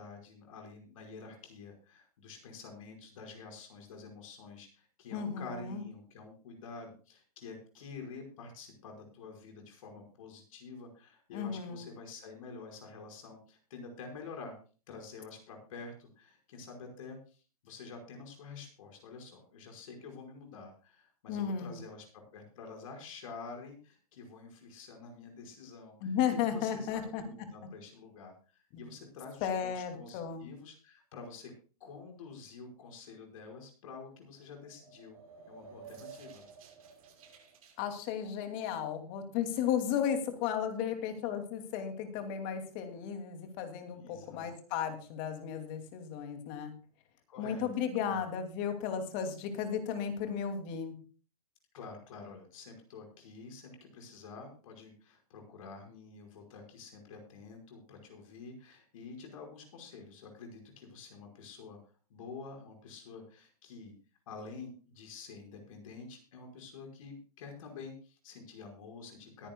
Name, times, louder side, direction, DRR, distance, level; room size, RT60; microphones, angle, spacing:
voice 1, 0.0-14.6 14.9-22.1 22.3-26.1 26.5-31.5 31.8-35.2 35.5-36.4 43.9-44.5 47.3-47.7 48.0-48.3 51.7-61.8 62.1-63.9 64.3-69.5, left 4 dB, 60° left, 2 dB, 5.2 m, -48 dB
voice 2, 5.1-5.9 11.3-11.9 21.3-21.8 26.0-27.2 29.4-30.5 37.8-46.7 47.4-50.9, left 8 dB, 40° left, 6 dB, 2.6 m, -34 dB
sound 1, 34.4-37.8, right 6 dB, 70° right, 6.3 m, -52 dB
22.0 x 10.0 x 2.3 m, 0.37 s
hypercardioid pair, 125°, 19 cm